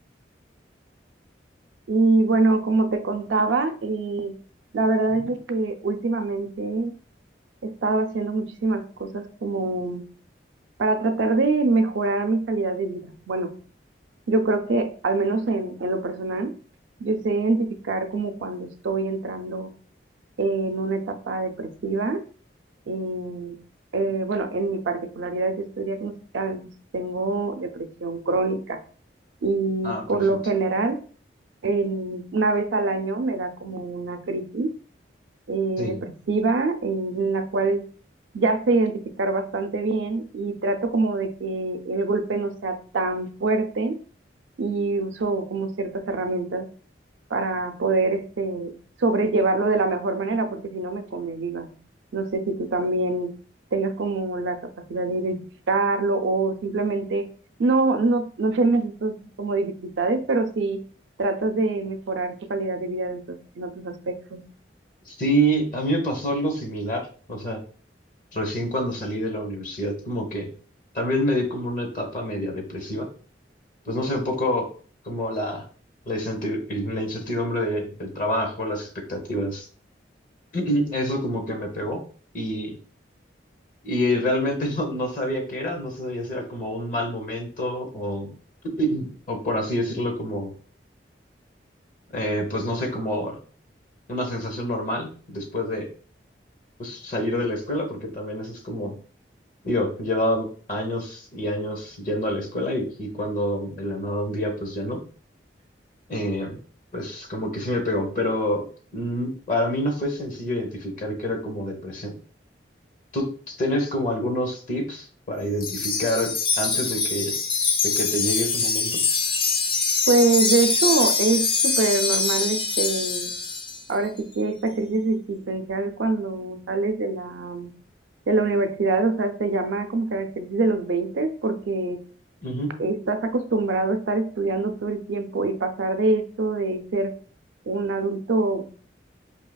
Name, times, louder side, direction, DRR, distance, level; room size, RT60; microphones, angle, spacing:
voice 1, 1.9-4.4 4.7-6.9 7.6-10.0 10.8-13.5 14.3-16.5 17.0-19.7 20.4-22.2 22.9-23.6 23.9-28.8 29.4-31.0 31.6-34.7 35.5-37.9 38.3-44.0 44.6-46.7 47.3-51.8 52.1-53.3 53.7-54.6 54.9-55.4 55.7-57.3 57.6-60.8 61.2-64.4 120.1-123.3 123.9-127.7 128.3-132.0 132.8-137.1 137.7-138.7, right 3 dB, 85° right, 8 dB, 0.5 m, -25 dB
voice 2, 29.8-30.2 35.8-35.9 65.1-67.6 68.3-70.5 70.9-73.1 73.9-74.7 75.1-75.6 76.1-79.7 80.5-82.0 82.3-82.8 83.8-88.3 88.6-90.5 92.1-93.4 94.1-95.9 96.8-99.0 99.6-105.0 106.1-106.6 106.9-108.7 108.9-112.2 113.1-117.4 117.8-119.0 132.4-132.8, equal, 45° left, 3 dB, 0.9 m, -27 dB
Wind chime, 115.6-123.8, left 4 dB, 30° left, 0.3 m, -24 dB
4.7 x 2.8 x 2.3 m, 0.42 s
head